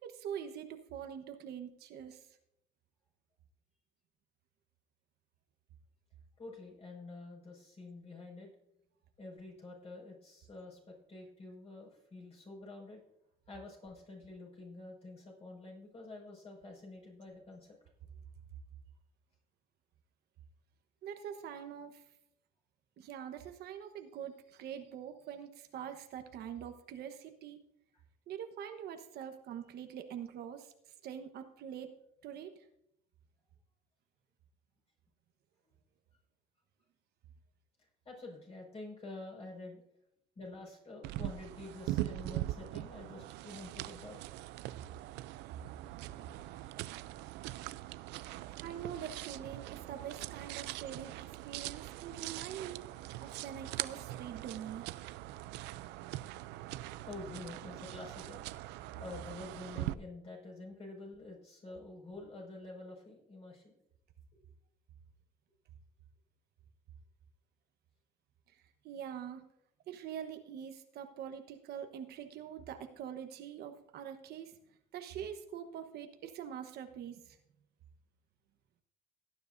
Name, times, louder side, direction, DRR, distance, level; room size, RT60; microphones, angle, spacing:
voice 1, 0.0-2.2 21.0-22.0 23.0-27.6 28.3-30.7 31.0-31.9 32.2-32.5 48.6-52.9 53.2-54.8 68.8-69.5 69.9-74.6 74.9-77.4, right 9 dB, 70° right, 7 dB, 1.1 m, -44 dB
voice 2, 6.4-8.5 9.2-13.0 13.5-17.7 38.1-39.8 40.4-44.3 45.8-46.7 48.3-48.4 57.1-58.4 59.0-63.8 64.3-64.4, left 2 dB, 40° left, -1 dB, 5.3 m, -48 dB
sound 1, 41.0-59.9, right 16 dB, 90° right, 0.4 m, -42 dB
17.5 x 9.7 x 2.6 m, 0.78 s
cardioid pair, 110°, 17 cm